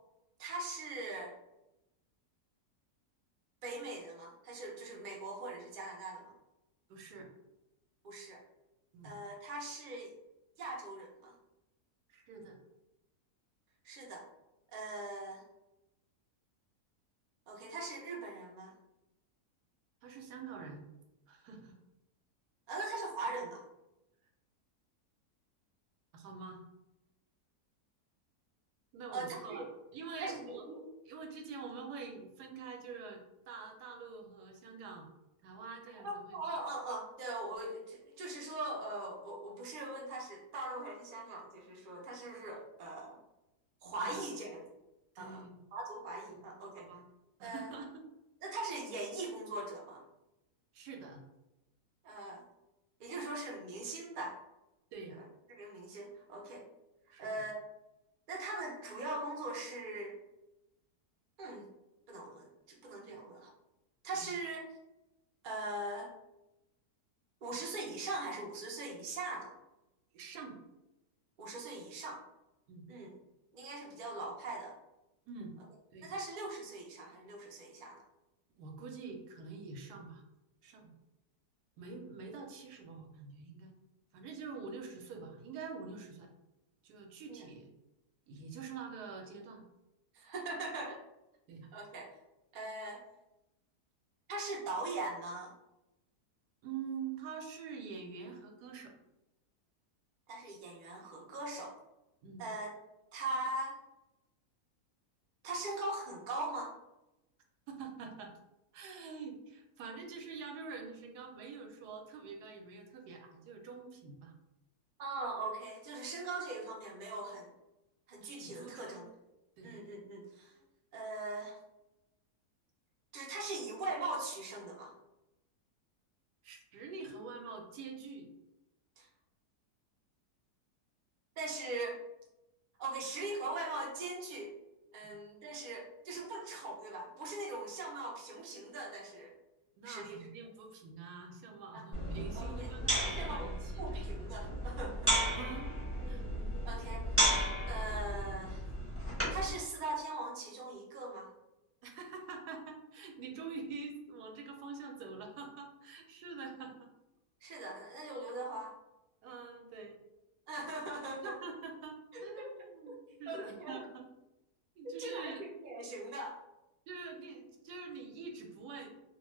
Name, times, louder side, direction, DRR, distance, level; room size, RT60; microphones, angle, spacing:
voice 1, 0.4-1.3 3.6-6.3 8.0-8.4 9.0-10.1 10.6-11.3 13.8-14.2 14.7-15.4 17.5-18.7 22.7-23.6 29.1-29.7 30.2-30.8 36.0-43.2 43.8-44.7 45.2-45.4 45.7-46.9 47.4-47.7 48.4-50.0 52.0-52.4 53.0-54.4 55.1-55.2 55.5-56.7 57.2-57.6 58.3-60.2 61.4-61.7 62.1-63.5 64.0-64.7 65.4-66.1 67.4-69.5 71.4-72.2 72.9-73.2 73.5-74.8 76.0-78.0 87.3-87.5 90.1-91.0 91.7-92.2 92.5-93.0 94.3-95.5 100.3-101.8 102.4-102.7 103.1-103.8 105.4-106.7 115.0-117.5 118.1-119.1 119.6-120.6 120.9-121.6 123.1-124.9 129.0-129.1 131.4-132.0 132.8-134.5 134.9-139.3 139.8-140.2 141.7-141.8 142.3-142.8 143.2-143.5 143.8-145.4 146.6-148.6 149.3-151.3 157.4-158.7 160.5-161.4 162.1-162.5 162.9-163.0 163.3-163.8 164.8-166.4, right 2 dB, 60° right, -1 dB, 0.5 m, -41 dB
voice 2, 6.9-7.3 8.9-9.1 12.1-12.6 20.0-20.9 21.3-21.7 26.1-26.6 28.9-29.7 29.9-30.6 31.1-33.2 33.5-35.1 35.4-36.4 44.0-44.2 45.1-45.6 46.3-46.4 46.8-47.0 47.4-48.0 50.7-51.2 54.9-55.2 57.1-57.3 63.0-63.2 64.1-64.3 70.1-70.6 72.7-72.9 75.3-75.5 75.9-76.1 78.6-80.2 80.6-80.9 81.8-83.7 84.1-86.3 86.8-87.7 88.3-89.6 91.5-91.7 96.6-98.9 102.2-102.5 107.7-108.3 108.7-114.3 118.4-119.0 119.6-119.7 126.4-128.3 135.0-135.1 139.8-144.1 145.3-145.7 146.0-146.3 151.8-156.9 159.2-159.9 161.1-164.0 164.8-165.4 166.9-168.9, right 5 dB, 85° right, 3 dB, 1.1 m, -46 dB
sound 1, 141.9-149.5, equal, 10° right, 0.9 m, -34 dB
2.7 x 2.2 x 3.0 m, 0.92 s
omnidirectional pair, 1.7 m